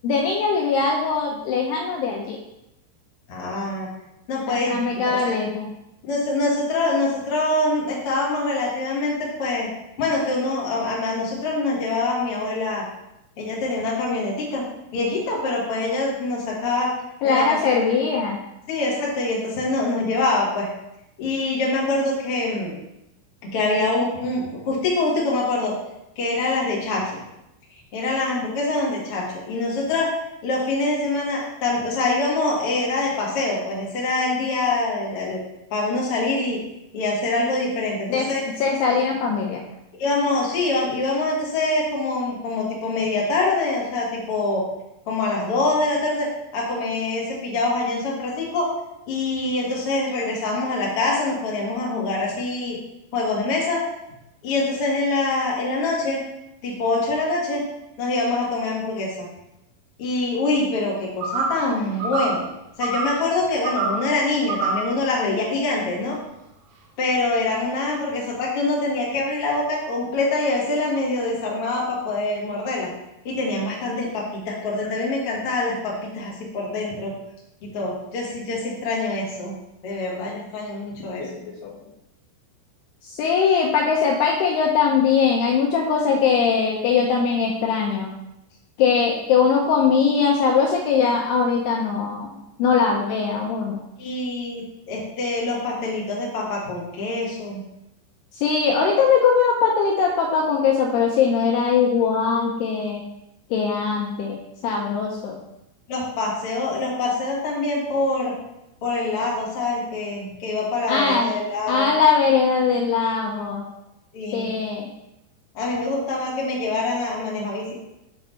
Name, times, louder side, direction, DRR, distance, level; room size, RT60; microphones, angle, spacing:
voice 1, 0.0-2.4 4.5-5.7 17.2-18.4 38.1-38.3 38.6-39.6 81.2-81.3 81.6-81.8 83.0-88.1 88.8-93.8 98.3-103.0 103.5-105.4 110.9-111.3 111.7-113.7 114.3-114.9, left 6 dB, 80° left, 0 dB, 2.4 m, -21 dB
voice 2, 3.3-3.9 4.3-5.4 6.0-9.7 10.0-12.8 13.4-14.6 14.9-16.9 17.2-17.7 18.7-20.7 21.2-22.8 23.4-25.7 26.1-27.0 27.9-30.1 30.4-35.4 35.7-36.6 36.9-38.4 40.0-44.6 45.1-46.3 46.5-48.7 49.1-52.8 53.1-53.8 54.4-56.2 56.6-57.6 58.0-59.3 60.0-62.4 62.8-66.2 67.0-72.9 73.2-77.1 77.6-79.5 79.8-81.4 94.0-97.6 105.9-108.3 108.8-111.9 114.1-114.5 115.5-117.8, left 2 dB, 60° left, -4 dB, 1.6 m, -24 dB
sound 1, 61.2-61.7 62.0-62.4 62.8-63.2 63.6-64.1 64.5-64.9, right 3 dB, 90° right, 3.4 m, -25 dB
7.6 x 3.1 x 5.4 m, 0.87 s
omnidirectional pair, 5.1 m